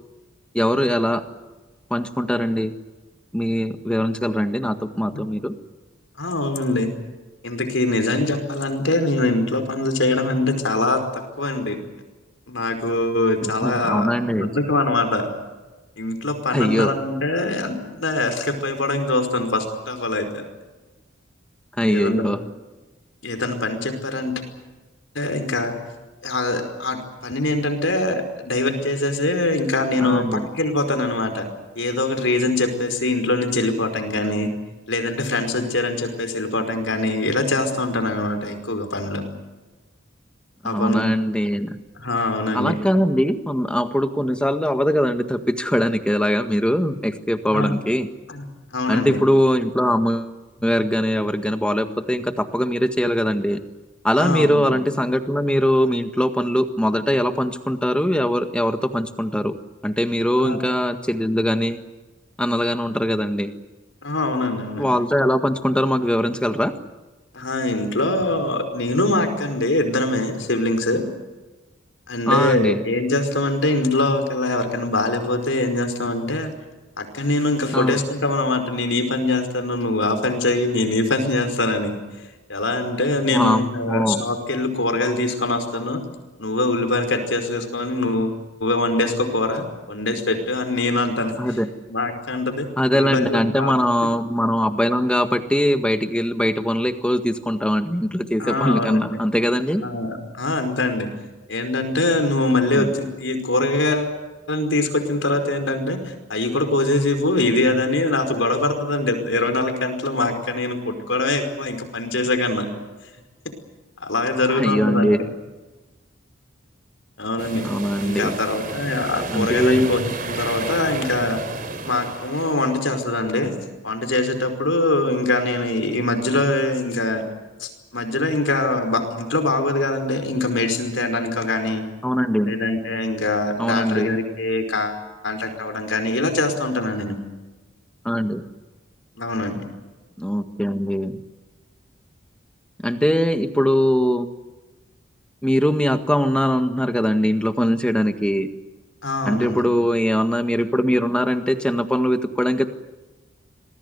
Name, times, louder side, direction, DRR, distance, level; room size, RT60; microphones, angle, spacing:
voice 1, 0.5-1.2 1.9-2.7 3.3-5.5 13.4-14.5 16.5-16.9 21.8-22.4 30.0-30.5 40.6-41.8 42.5-48.1 48.9-50.3 50.6-53.6 54.0-59.5 59.8-61.8 62.4-63.5 64.8-66.8 72.3-72.8 77.7-78.0 83.3-84.2 91.4-91.7 92.8-99.8 102.7-102.9 114.5-115.2 117.6-118.4 119.3-119.9 132.0-132.6 133.6-134.2 138.0-138.4 140.2-141.2 142.8-144.3 145.4-148.5 149.2-152.7, equal, 5° left, 7 dB, 1.7 m, -21 dB
voice 2, 6.2-6.9 7.4-11.8 12.5-14.1 14.4-15.3 16.0-20.4 21.9-22.2 23.2-24.4 25.1-25.7 26.2-31.5 31.7-34.5 34.9-39.2 40.6-41.1 42.0-42.8 47.5-47.7 48.3-48.5 48.7-49.2 50.6-50.7 54.2-54.8 60.4-60.6 64.0-64.9 67.3-71.1 72.1-76.5 77.0-81.9 82.5-86.0 86.4-91.3 91.9-92.7 92.9-93.7 98.4-99.2 99.8-101.1 101.5-104.1 104.5-112.7 114.0-115.2 117.2-117.7 118.0-121.4 121.8-123.6 123.8-127.2 127.6-131.8 132.4-137.2 139.2-139.6 149.0-149.6, left 2 dB, 85° left, 6 dB, 5.1 m, -23 dB
sound 1, 117.4-122.8, right 3 dB, 45° right, 3.8 m, -31 dB
27.0 x 20.0 x 8.2 m, 1.2 s
head